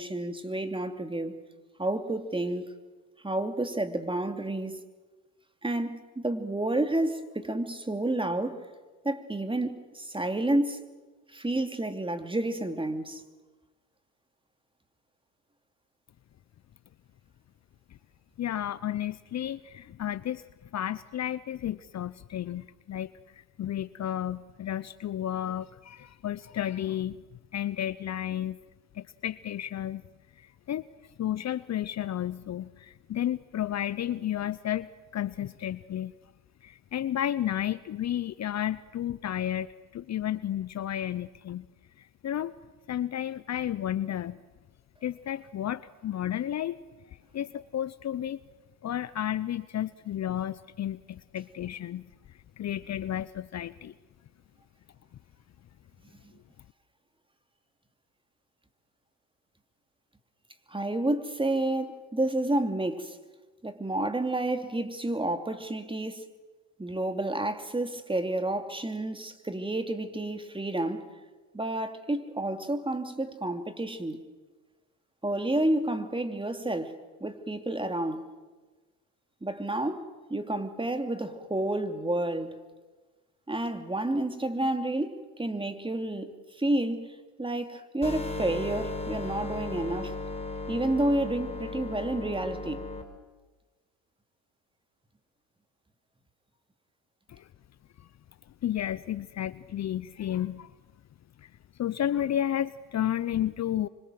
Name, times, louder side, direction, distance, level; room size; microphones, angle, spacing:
voice 1, 0.0-1.4 1.8-2.7 3.2-4.8 5.6-8.6 9.0-10.8 11.3-13.2 60.7-63.2 63.6-66.3 66.8-71.1 71.5-74.2 75.2-76.9 77.2-78.2 79.4-82.6 83.5-87.1 87.4-90.1 90.7-92.9, right 1 dB, 15° right, 3.0 m, -30 dB
voice 2, 18.4-20.4 20.7-23.1 23.6-27.2 27.5-28.6 28.9-30.0 30.4-30.9 31.2-34.9 35.1-36.1 36.6-39.7 39.9-41.7 42.0-42.5 42.9-44.4 45.0-46.8 47.3-48.4 48.8-52.1 52.6-53.9 97.3-97.5 98.6-100.7 101.4-101.5 101.8-103.9, left 11 dB, 45° left, 0.8 m, -32 dB
sound 1, 88.0-93.0, left 3 dB, 15° left, 4.7 m, -36 dB
27.5 x 25.0 x 7.7 m
supercardioid pair, 65°, 38 cm